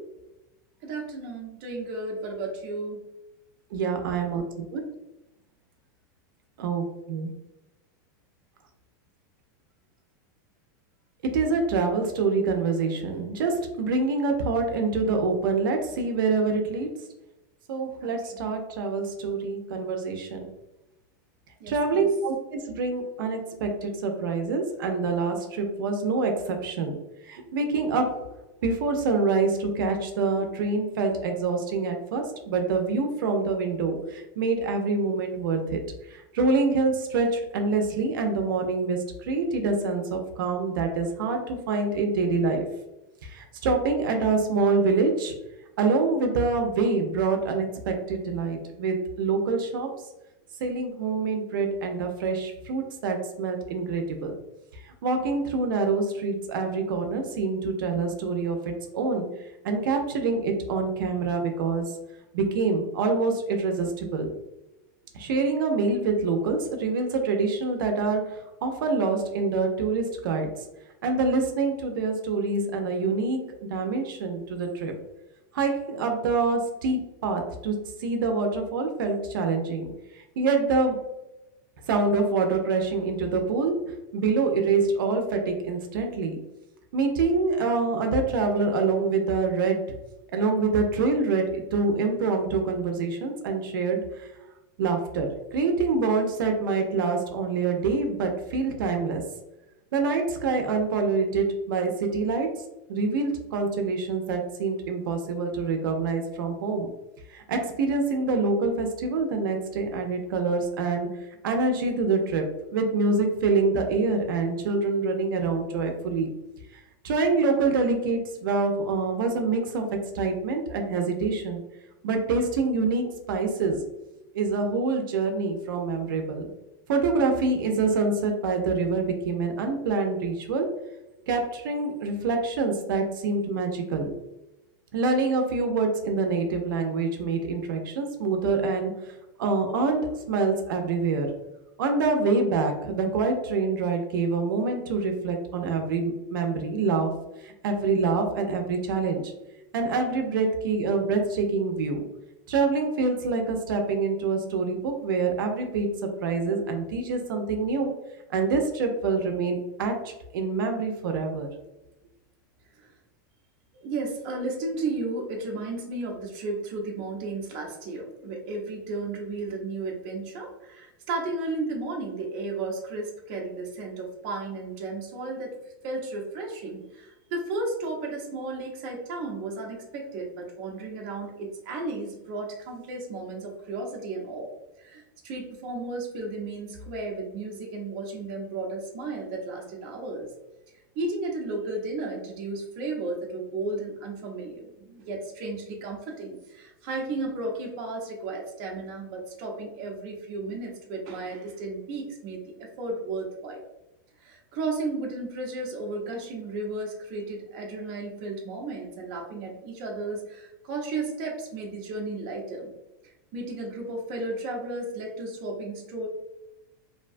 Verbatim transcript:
Good afternoon. Doing good. What about you? Yeah, I am also good. Okay. It is a travel story conversation. Just bringing a thought into the open. Let's see wherever it leads. So, let's Absolutely. start travel story conversation. Yes, Traveling please. always bring unexpected surprises and the last trip was no exception. Waking up before sunrise to catch the train felt exhausting at first, but the view from the window made every moment worth it. Rolling hills stretched endlessly and the morning mist created a sense of calm that is hard to find in daily life. Stopping at a small village, along with the way, brought unexpected delight with local shops selling homemade bread and the fresh fruits that smelled incredible. Walking through narrow streets, every corner seemed to tell a story of its own, and capturing it on camera because became almost irresistible. Sharing a meal with locals reveals a tradition that are often lost in the tourist guides, and the listening to their stories and a unique dimension to the trip. Hiking up the steep path to see the waterfall felt challenging, yet the sound of water crashing into the pool below erased all fatigue instantly. Meeting uh, other traveler along with the red, along with the trail led to impromptu conversations and shared laughter, creating bonds that might last only a day but feel timeless. The night sky, unpolluted by city lights, revealed constellations that seemed impossible to recognize from home. Experiencing the local festival the next day added colors and energy to the trip, with music filling the air and children running around joyfully. Trying local delicates wow, uh, was a mix of excitement and hesitation, but tasting unique spices is a whole journey from memorable. Photography is a sunset by the river became an unplanned ritual, capturing reflections that seemed magical. Learning a few words in the native language made interactions smoother and uh, earned smiles everywhere. On the way back, the quiet train ride gave a moment to reflect on every memory, laugh, every laugh, and every challenge, and every breathtaking, uh, breathtaking view. Traveling feels like a stepping into a storybook where every page surprises and teaches something new, and this trip will remain etched in memory forever. Yes, uh, listening to you, it reminds me of the trip through the mountains last year, where every turn revealed a new adventure. Starting early in the morning, the air was crisp, carrying the scent of pine and gem soil that felt refreshing. The first stop at a small lakeside town was unexpected, but wandering around its alleys brought countless moments of curiosity and awe. Street performers filled the main square with music, and watching them brought a smile that lasted hours. Eating at a local dinner introduced flavors that were bold and unfamiliar, yet strangely comforting. Hiking up rocky paths required stamina, but stopping every few minutes to admire distant peaks made the effort worthwhile. Crossing wooden bridges over gushing rivers created adrenaline filled moments, and laughing at each other's cautious steps made the journey lighter. Meeting a group of fellow travelers led to swapping stories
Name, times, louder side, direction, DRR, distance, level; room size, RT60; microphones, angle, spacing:
voice 1, 0.8-3.0 18.0-18.6 21.6-22.1 162.8-162.9 163.7-175.5 175.8-184.5 184.8-190.3 191.0-203.6 204.2-212.7 213.3-216.1, right 2 dB, 40° right, 0 dB, 0.6 m, -34 dB
voice 2, 3.7-4.4 6.6-6.8 7.1-7.3 11.3-16.9 17.7-20.5 21.7-27.0 27.2-28.3 28.6-35.8 36.1-42.7 43.2-45.3 45.8-49.9 50.6-54.3 55.0-59.3 59.6-61.9 62.3-64.3 65.1-70.5 71.0-74.9 75.5-77.8 78.0-81.0 81.9-86.4 86.9-89.8 90.3-94.3 94.8-99.2 99.9-102.5 102.9-106.9 107.3-111.1 111.4-116.3 117.0-121.6 122.0-123.8 124.3-126.5 126.9-130.7 131.3-134.1 134.9-139.1 139.4-141.3 141.8-149.3 149.7-152.1 152.5-157.9 158.3-161.5, right 4 dB, 90° right, 4 dB, 0.4 m, -26 dB
2.6 x 2.2 x 2.4 m, 0.96 s
supercardioid pair, 165°, 11 cm